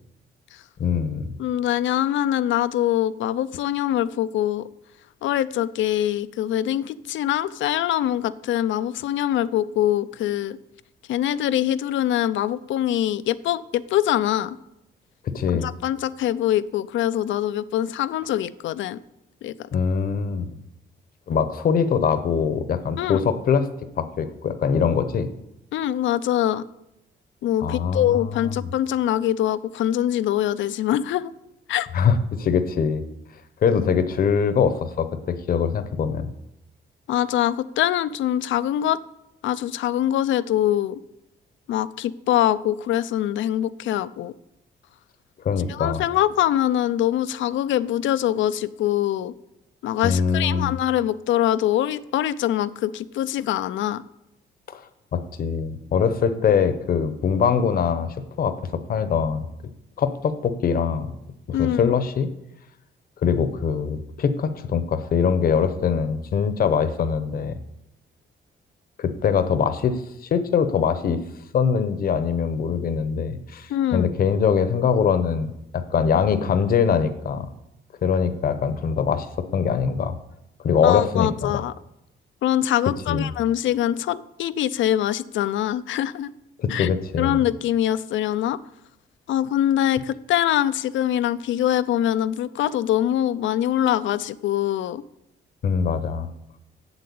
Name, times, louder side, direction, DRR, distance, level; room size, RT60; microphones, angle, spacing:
voice 1, 0.8-1.2 15.2-15.7 19.7-20.6 21.3-23.7 24.0-25.3 27.6-28.5 31.9-33.0 33.6-36.3 45.4-46.0 50.0-50.7 54.7-54.8 55.1-59.5 60.0-61.1 61.5-62.3 63.2-67.6 69.0-70.0 70.3-71.2 71.5-77.5 78.0-80.1 80.6-81.6 83.1-83.3 86.6-87.4 95.6-96.3, left 6 dB, 50° left, 11 dB, 0.9 m, -23 dB
voice 2, 1.4-4.7 5.2-10.6 11.1-14.6 15.6-19.0 19.4-19.7 23.0-23.2 25.7-26.7 27.4-31.3 31.7-31.9 37.1-39.0 39.4-41.0 41.7-44.3 45.7-49.3 49.8-54.0 61.5-61.9 73.7-74.1 80.8-81.7 82.4-86.3 86.7-86.9 87.2-88.6 89.3-95.0, left 12 dB, 80° left, 15 dB, 0.5 m, -23 dB
8.1 x 7.6 x 8.4 m, 0.86 s
cardioid pair, 155°, 19 cm